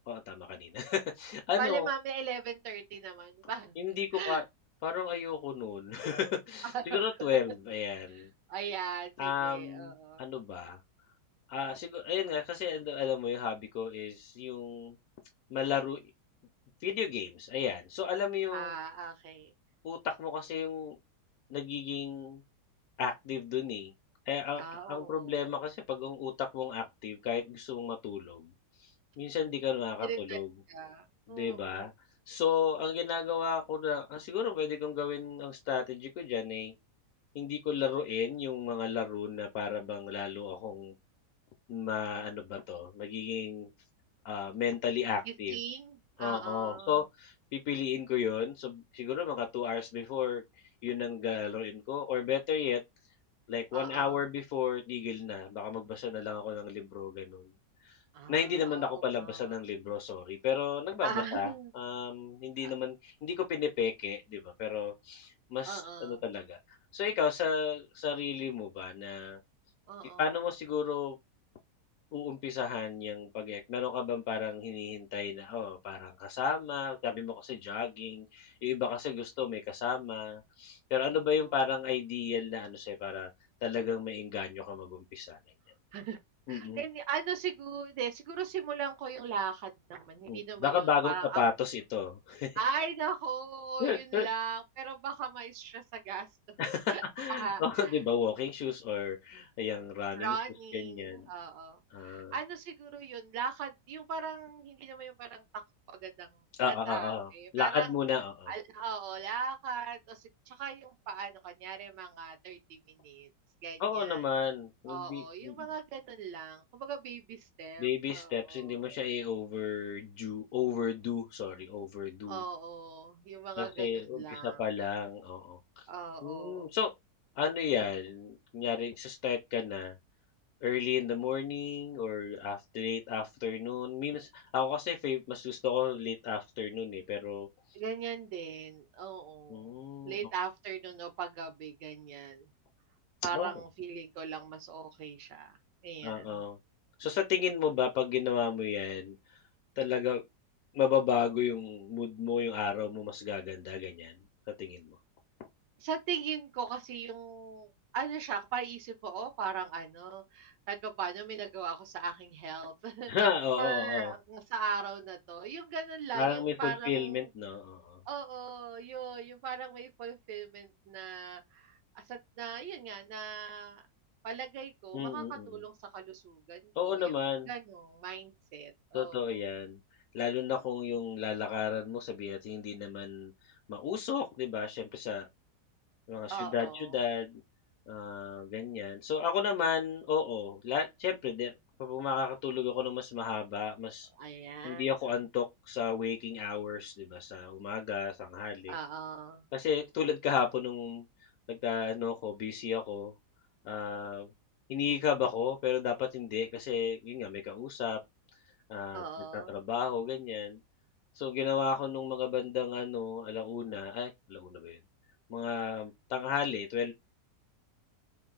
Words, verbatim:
Oo, tama kanina. Bale Ano mamaya eleven thirty naman ba? Hindi ko ka parang ayoko nun. Siguro twelve, ayan. Ayan, sige, Um, oo. ano ba? Ah, sigu ayun nga kasi ando alam mo yung hobby ko is yung malaro video games, ayan. So, alam mo yung Ah, okey. utak mo kasi yung nagiging active dun, eh. Eh, ang Ah, ang problema oo. kasi 'pag ang utak mong active kahit gusto mong matulog, minsan di ka Iri-reset nakakatulog, ka, 'di ba? mm. So, ang ginagawa ko na ah, siguro puwede kong gawin ang strategy ko diyan, eh, hindi ko laruin yung mga laro na para bang lalo akong ma ano ba 'to, magiging, ah, mentally active. Gising? Oo. Oo. So, pipiliin ko yun. So, siguro mga two hours before, yun ang lalaruin ko or better yet, like one hour Oo. before, tigil na. Baka magbasa na lang ako ng libro, gano'n. Na hindi naman Ah, ako oo nga. palabasa ng libro, sorry. Pero nagbabasa, um, hindi Ah. naman hindi ko pinepeke, 'di ba? Pero mas ano Oo. talaga. So, ikaw sa sarili mo ba na i Oo. paano mo siguro uumpisahan yang pag-e meron ka bang parang hinihintay na, oh, parang kasama, sabi mo kasi jogging, yung iba kasi gusto may kasama. Pero ano ba yung parang ideal na ano sa'yo para talagang maeengganyo kang mag-umpisa, ganyan? Mm. Hindi, ano sigu hindi, siguro simulan ko yung lakad naman, hindi Hmm, naman baka yung bagong parang ang sapatos ito. Ay naku, yun lang. Pero baka ma-stress sa gastos. Oo, 'di ba, walking shoes or yang running shoes, Running, ganyan. oo. Ah. Ano siguro yun, lakad yung parang hindi naman yung parang takbo agad ng Oo, oo. madami. Lakad Parang muna, oo. al oo, lakad o si tsaka yung paano, kunyari mga thirty minutes, Oo ganyan. naman, Oo, yung mga gano'n lang. Kumbaga baby step, Baby steps, hindi mo oo. siya i-overdu overdo, sorry, overdo. Oo, yung mga Kasi gano'n umpisa pa lang. lang, oo. Hmm, Oo. so ano 'yan, kunyari nagsa-start ka na, early in the morning or after late afternoon? Means ako kasi fa mas gusto ko late afternoon, eh, pero Ganyan din, oo. Hmm, Late ok afternoon o pagabi, ganyan. Oh. Parang feeling ko lang mas okey siya, ayan. Oo. So, sa tingin mo ba 'pag ginawa mo 'yan, talagang mababago yung mood mo, yung araw mo mas gaganda, ganyan, sa tingin mo? Sa tingin ko kasi yung ano siya, paisip ko, oh, parang ano, kahit papaano may nagawa ako sa aking health Ha, oo, for oo. sa araw na 'to. Yung gano'n lang, Parang yung may fulfillment, parang 'no? Oo. oo, yun, yung parang may fulfillment na asat na yun nga, na palagay ko Mm, mm. makakatulong sa kalusugan Oo ko, yung naman. gano'ng mindset, Totoo oo. 'yan. Lalo na kung yung lalakaran mo sabihin nating hindi naman mausok, 'di ba, siyempre sa mga Oo. siyudad-siyudad, ah, ganyan. So, ako naman, oo, la siyempre di kapag makakatulog ako ng mas mahaba, mas hindi ako Ayan. antok sa waking hours, 'di ba, sa umaga, tanghali. Oo. Kasi tulad kahapon nung nag-aano ako, busy ako, ah, hinihikab ako pero dapat hindi kasi yun nga may kausap, ah, Oo. nagtatrabaho, ganyan. So, ginawa ko nung mga bandang ano, ala-una, ay ala-una ba yun, mga tanghali, twelve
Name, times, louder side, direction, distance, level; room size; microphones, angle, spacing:
voice 1, 0.1-1.9 3.8-4.4 4.8-8.3 9.2-9.9 10.2-10.8 11.5-14.9 15.5-16.0 16.8-18.7 19.8-21.0 21.5-22.4 23.0-23.9 24.3-28.5 28.8-28.9 29.2-30.5 31.3-31.9 32.3-36.7 37.3-40.9 41.7-43.7 44.2-45.6 46.2-50.4 50.8-52.8 53.5-57.5 57.8-58.0 58.3-69.4 70.2-71.2 72.1-83.3 83.6-85.4 86.5-86.8 90.3-92.6 93.8-94.3 96.6-100.4 100.7-101.3 101.9-102.3 106.6-108.5 113.8-115.6 117.8-122.4 123.6-125.8 126.2-126.9 127.4-129.9 130.6-137.5 139.5-140.2 143.3-143.5 146.0-146.6 147.0-149.4 149.8-150.2 150.7-154.2 154.5-155.0 163.1-164.1 166.1-168.0 174.9-175.5 176.8-177.5 178.9-179.8 180.1-183.3 183.7-185.3 186.1-187.4 187.9-191.5 191.8-194.1 194.6-198.7 199.5-201.0 201.5-203.1 203.6-204.3 204.7-208.0 208.7-209.0 209.3-210.6 211.1-214.8 215.3-216.9, left 8 dB, 65° left, 1.0 m, -33 dB
voice 2, 1.6-3.7 4.1-4.4 6.6-7.0 8.1-8.2 8.5-10.2 18.5-19.5 24.6-25.5 30.0-30.4 30.7-31.9 45.2-47.0 53.7-54.2 58.1-59.6 61.0-61.7 62.6-62.7 65.7-66.2 69.9-70.2 81.1-81.5 85.9-86.2 86.5-91.4 92.6-96.6 96.9-97.0 97.3-97.9 100.1-105.4 106.0-106.4 106.7-107.9 108.5-113.3 113.6-114.2 114.9-119.1 122.3-124.6 125.9-126.7 137.7-139.8 140.0-142.5 143.2-145.6 145.8-146.4 155.8-163.3 163.6-167.3 168.1-173.8 174.2-179.4 186.3-187.0 194.2-194.8 198.7-199.4 208.9-209.5, right 6 dB, 90° right, 1.5 m, -39 dB
3.4 x 2.6 x 3.8 m
omnidirectional pair, 1.8 m